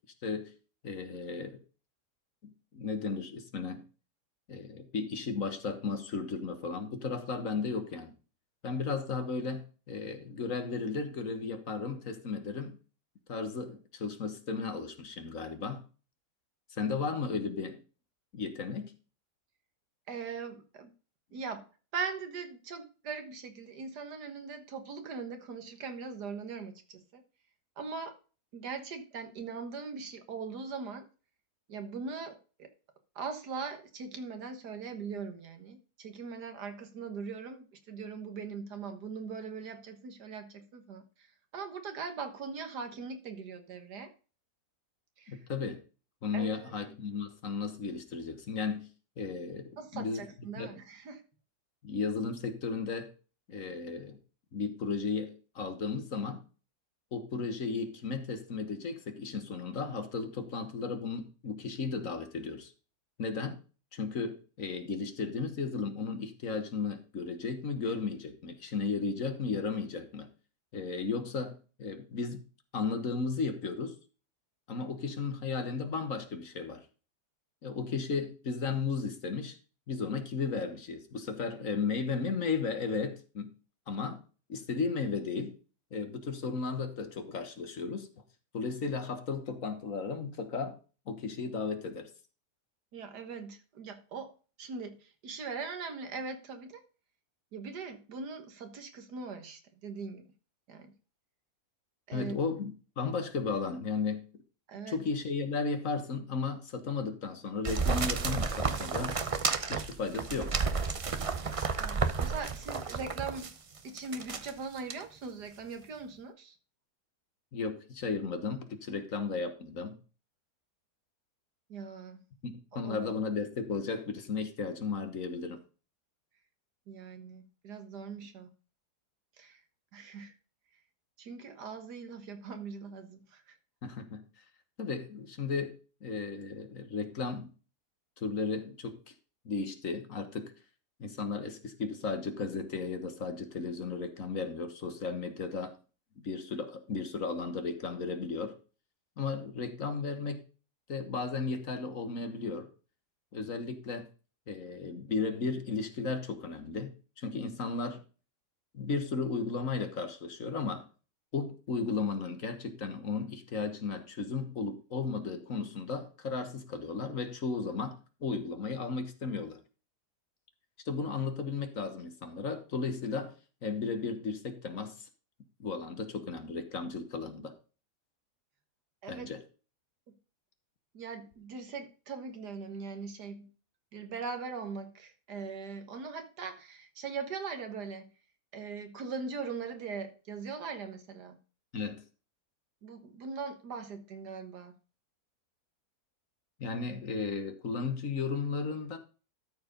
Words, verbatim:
işte e, ne denir ismine, e, bir işi başlatma, sürdürme falan. Bu taraflar bende yok yani. Ben biraz daha böyle e, görev verilir, görevi yaparım, teslim ederim tarzı çalışma sistemine alışmışım galiba. Sende var mı öyle bir yetenek? Ee, ya bende de çok garip bir şekilde insanların önünde, topluluk önünde konuşurken biraz zorlanıyorum açıkçası. Ama gerçekten inandığım bir şey olduğu zaman ya bunu asla çekinmeden söyleyebiliyorum yani. Çekinmeden arkasında duruyorum. İşte diyorum bu benim, tamam, bunu böyle böyle yapacaksın, şöyle yapacaksın falan. Ama burada galiba konuya hakimlik de giriyor devreye. E, tabii Evet. konuya hakim olmazsan nasıl geliştireceksin? Yani e, Nasıl biz satacaksın değil mi? yazılım sektöründe e, bir projeyi aldığımız zaman o projeyi kime teslim edeceksek işin sonunda haftalık toplantılara bunu, bu kişiyi de davet ediyoruz. Neden? Çünkü e, geliştirdiğimiz yazılım onun ihtiyacını görecek mi, görmeyecek mi? İşine yarayacak mı, yaramayacak mı? E, yoksa e, biz anladığımızı yapıyoruz ama o kişinin hayalinde bambaşka bir şey var. E, o kişi bizden muz istemiş, biz ona kivi vermişiz. Bu sefer e, meyve mi? Meyve, evet. Ama istediği meyve değil. E, bu tür sorunlarla da çok karşılaşıyoruz. Dolayısıyla haftalık toplantılara mutlaka o kişiyi davet ederiz. Ya evet. Ya o şimdi işi veren önemli. Evet tabii de. Ya bir de bunun satış kısmı var işte dediğin gibi. Yani. Evet, Ee, o bambaşka bir alan. Yani evet. çok iyi şeyler yaparsın ama satamadıktan sonra, reklamını yapamadıktan sonra hiçbir faydası yok. Mesela siz reklam için bir bütçe falan ayırıyor musunuz? Reklam yapıyor musunuz? Yok, hiç ayırmadım. Hiç reklam da yapmadım. Ya o Onlarda bana destek olacak birisine ihtiyacım var diyebilirim. yani biraz zormuş o. Çünkü ağzı iyi laf yapan biri lazım. Tabii şimdi e, reklam türleri çok değişti. Artık insanlar eskisi gibi sadece gazeteye ya da sadece televizyona reklam vermiyor. Sosyal medyada bir sürü bir sürü alanda reklam verebiliyor. Ama reklam vermek de bazen yeterli olmayabiliyor. Özellikle e, birebir ilişkiler çok önemli. Çünkü insanlar bir sürü uygulamayla karşılaşıyor ama o uygulamanın gerçekten onun ihtiyacına çözüm olup olmadığı konusunda kararsız kalıyorlar ve çoğu zaman o uygulamayı almak istemiyorlar. İşte bunu anlatabilmek lazım insanlara. Dolayısıyla e, birebir dirsek temas bu alanda çok önemli, reklamcılık alanında Evet. bence. Ya dirsek tabii ki de önemli yani şey bir beraber olmak. Ee, onu hatta şey yapıyorlar ya böyle e, kullanıcı yorumları diye yazıyorlar ya mesela. Evet. Bu, bundan bahsettin galiba. Yani e, kullanıcı yorumlarında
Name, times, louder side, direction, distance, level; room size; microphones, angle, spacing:
voice 1, 0.8-1.6 2.4-3.8 4.5-8.1 8.6-12.8 13.3-15.8 16.7-17.8 18.3-18.9 45.3-45.8 46.2-48.9 49.2-50.2 50.6-50.7 51.8-53.1 53.5-54.2 54.5-56.4 57.1-62.7 63.2-63.6 63.9-70.3 70.7-72.4 72.7-74.0 74.7-76.8 77.6-79.6 79.9-83.5 83.9-84.2 84.5-85.6 85.9-88.1 88.5-90.8 91.1-92.1 102.1-104.2 104.9-109.2 109.7-110.6 117.5-120.0 122.4-125.6 133.8-134.2 134.8-135.7 136.0-137.5 138.2-139.0 139.4-140.5 141.0-145.7 146.2-148.6 149.2-150.4 150.9-152.7 153.3-154.1 154.5-158.0 158.7-160.8 161.3-169.6 170.9-173.3 173.6-175.1 175.6-177.5 179.1-179.4 191.7-192.0 196.6-199.0, left 4 dB, 55° left, 1.6 m, -35 dB
voice 2, 20.1-20.9 21.3-21.7 21.9-27.2 27.8-28.2 28.5-31.1 31.7-32.7 33.2-44.1 45.2-45.5 46.3-47.0 49.8-51.2 92.9-96.8 97.5-100.2 100.7-100.9 102.1-102.4 104.7-105.0 111.4-113.5 113.8-116.6 121.7-122.2 122.8-123.1 126.9-128.5 129.4-129.6 129.9-130.3 131.2-133.6 179.0-179.3 180.1-180.2 180.9-183.5 183.9-188.1 188.5-191.4 192.8-194.7, right 5 dB, 90° right, 2.0 m, -41 dB
Huge Cinematic Explosion, 107.7-113.5 114.0-114.5 114.9-115.0, right 4 dB, 50° right, 0.4 m, -32 dB
13.0 x 4.7 x 5.1 m
omnidirectional pair, 1.7 m